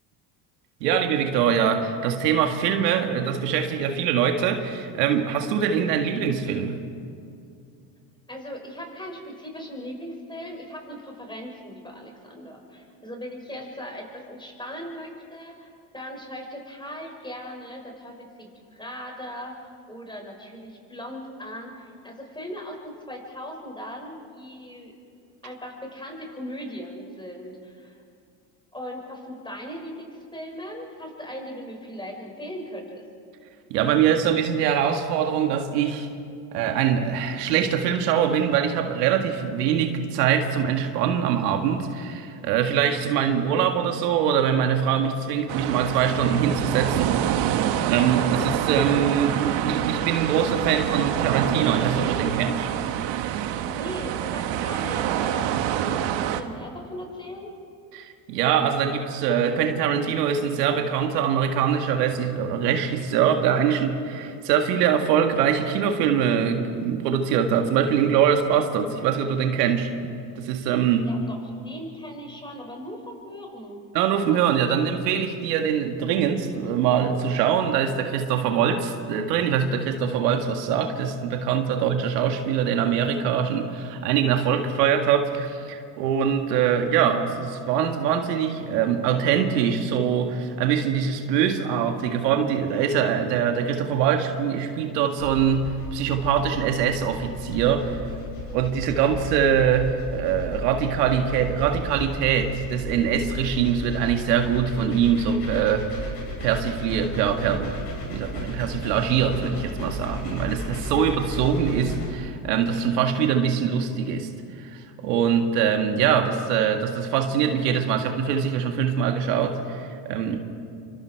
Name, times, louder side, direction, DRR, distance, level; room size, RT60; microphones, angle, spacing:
voice 1, 0.8-6.8 33.7-36.1 36.5-47.2 47.9-52.7 57.9-70.1 70.4-71.1 73.9-98.0 98.5-106.1 106.4-107.8 108.1-114.3 114.6-120.4, right 8 dB, 90° right, 5 dB, 1.9 m, -23 dB
voice 2, 8.3-24.9 25.4-28.0 28.7-33.0 53.6-57.5 71.0-73.8 81.7-81.8, equal, 10° left, 1 dB, 5.9 m, -38 dB
sound 1, 45.5-56.4, right 11 dB, 65° right, 1.5 m, -26 dB
Steam Train Revisited, 95.2-112.1, left 1 dB, 50° left, 7.1 m, -35 dB
27.5 x 25.0 x 4.7 m, 2.5 s
supercardioid pair, 85°, 47 cm